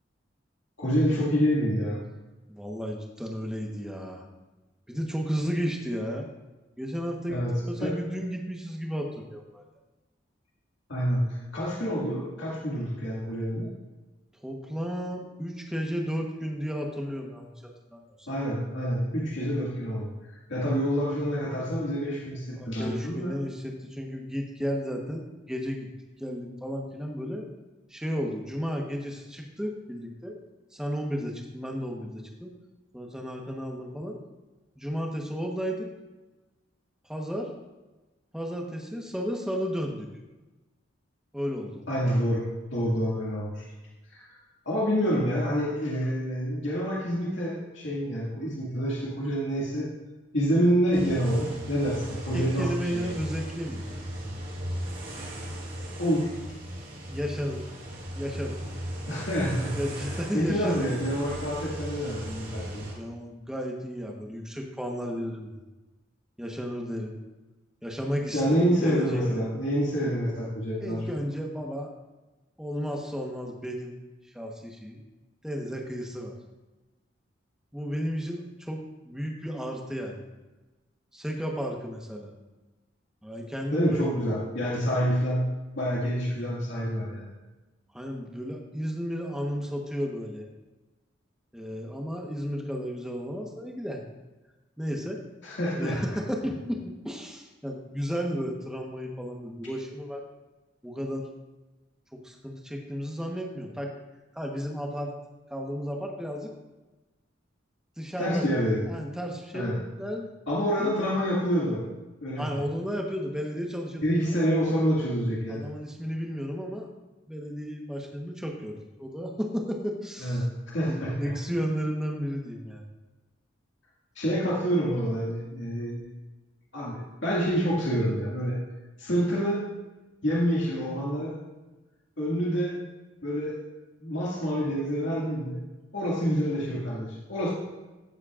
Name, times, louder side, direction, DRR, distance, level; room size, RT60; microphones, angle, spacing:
voice 1, 0.8-2.0 7.3-7.5 7.8-7.9 10.9-13.7 18.3-20.1 20.5-23.3 41.9-42.4 42.7-43.6 44.1-44.3 44.7-49.9 50.3-53.0 56.0-56.3 59.1-59.8 60.3-62.9 68.3-71.0 83.7-87.2 95.4-96.0 108.2-108.8 109.5-109.8 110.5-111.8 112.2-112.5 114.0-115.6 120.2-120.4 120.7-121.3 124.2-126.1 126.7-128.6 129.0-129.6 130.2-131.3 132.2-132.7 133.2-133.6 134.0-135.6 135.9-137.5, equal, 75° left, -6 dB, 2.0 m, -27 dB
voice 2, 2.5-4.3 4.9-6.3 6.8-9.6 14.4-17.5 17.9-18.3 22.6-25.9 26.2-27.5 27.9-30.4 30.7-32.5 32.9-34.2 34.8-35.9 37.1-37.5 38.3-40.1 41.3-41.8 52.3-53.9 57.1-57.6 58.1-58.6 59.7-61.0 62.6-65.5 66.4-67.2 67.8-68.4 68.7-69.5 70.8-71.9 72.6-73.9 74.3-75.0 75.4-76.4 77.7-78.8 79.1-80.2 81.1-82.3 83.2-84.1 87.9-90.5 91.5-94.0 94.8-95.2 95.7-100.3 100.8-101.3 102.1-103.9 104.3-105.1 105.5-106.5 108.0-108.5 108.9-110.3 110.8-110.9 112.4-114.0 115.5-116.9 117.3-120.4 120.9-122.9, equal, 5° right, 0 dB, 1.1 m, -33 dB
sound 1, 50.9-62.9, equal, 45° right, 2.2 m, -37 dB
16.0 x 7.6 x 2.5 m, 1.1 s
head